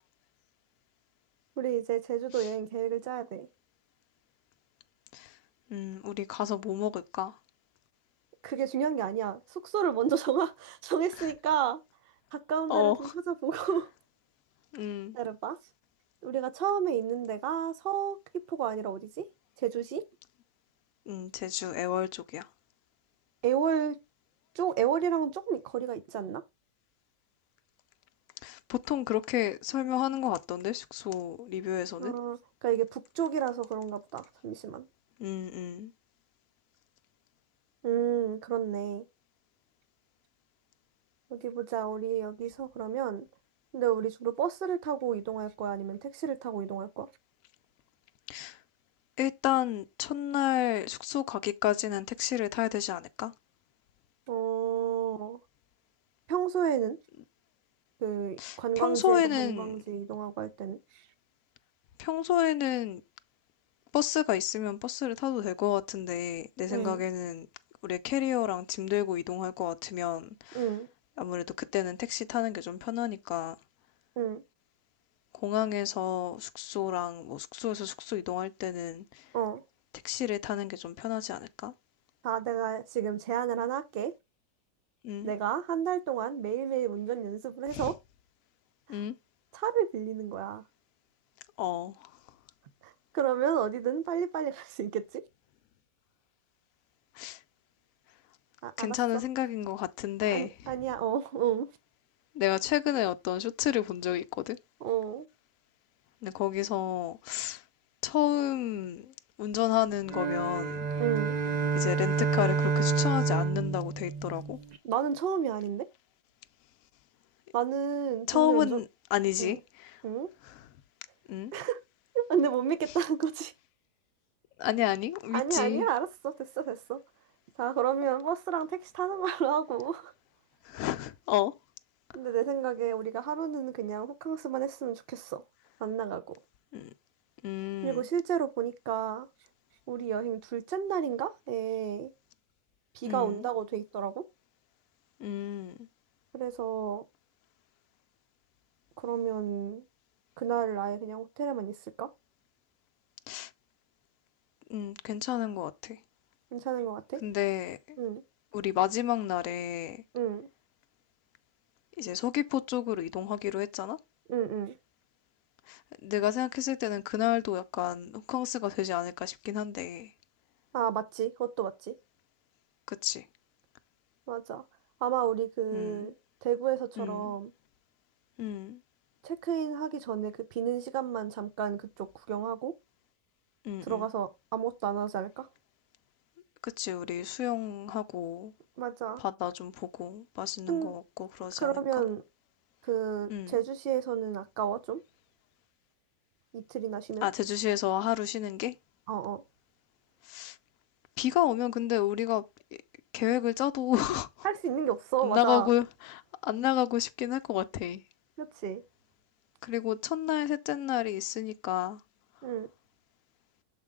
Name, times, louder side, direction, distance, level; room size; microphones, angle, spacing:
voice 1, 1.6-3.5 8.4-11.8 12.3-13.9 15.1-15.6 16.2-18.2 18.5-19.2 19.6-20.0 23.4-24.0 24.6-26.4 32.0-34.9 37.8-39.0 41.3-43.3 43.7-47.1 54.3-55.4 56.3-57.0 58.0-60.8 66.7-67.0 70.5-70.9 74.2-74.4 79.3-79.6 82.2-84.1 85.2-87.9 89.5-90.6 92.8-95.0 98.6-99.0 100.2-101.7 104.8-105.3 111.0-111.4 114.8-115.8 117.5-118.8 119.4-119.6 120.0-120.3 121.5-121.8 122.1-123.5 125.3-127.0 127.6-130.1 132.1-135.4 135.8-136.2 137.8-139.3 139.9-142.1 142.9-144.2 146.3-147.0 149.0-149.8 150.4-152.1 156.5-157.2 158.0-158.2 160.1-160.5 164.3-164.7 170.7-171.9 174.3-174.6 175.0-176.1 176.4-177.5 179.2-182.7 183.9-185.5 188.8-189.2 190.7-191.0 191.6-192.2 192.8-195.0 196.5-197.3 199.1-199.4 204.4-205.7 208.4-208.8 212.4-212.7, right 9 dB, 50° right, 0.7 m, -31 dB
voice 2, 5.7-7.4 11.2-11.3 12.7-13.1 14.7-15.2 21.1-22.5 28.4-32.1 35.2-35.9 48.3-48.6 49.2-53.3 58.4-59.7 62.0-63.0 63.9-67.5 67.8-70.6 71.2-73.6 75.3-79.3 80.0-81.7 85.0-85.3 87.7-87.9 88.9-89.1 91.6-92.1 97.2-97.4 98.8-100.5 102.3-104.6 106.2-107.6 108.0-109.1 109.4-110.9 111.7-114.6 118.3-118.8 119.1-120.0 120.4-120.7 121.3-121.5 124.6-125.9 130.6-131.5 136.7-136.9 137.4-138.1 143.0-143.5 145.2-145.9 153.3-153.5 154.7-156.0 157.2-158.0 158.5-160.0 162.0-164.0 165.7-170.1 172.9-173.2 175.7-176.1 177.0-177.3 178.4-178.8 183.6-184.1 186.6-188.5 189.2-191.8 193.3-193.6 197.2-198.8 200.3-200.6 201.2-202.4 203.1-204.5 205.2-208.0 209.6-212.0, left 13 dB, 70° left, 0.9 m, -31 dB
sound 1, 110.1-114.8, right 5 dB, 80° right, 0.3 m, -29 dB
6.8 x 4.6 x 3.6 m
omnidirectional pair, 1.7 m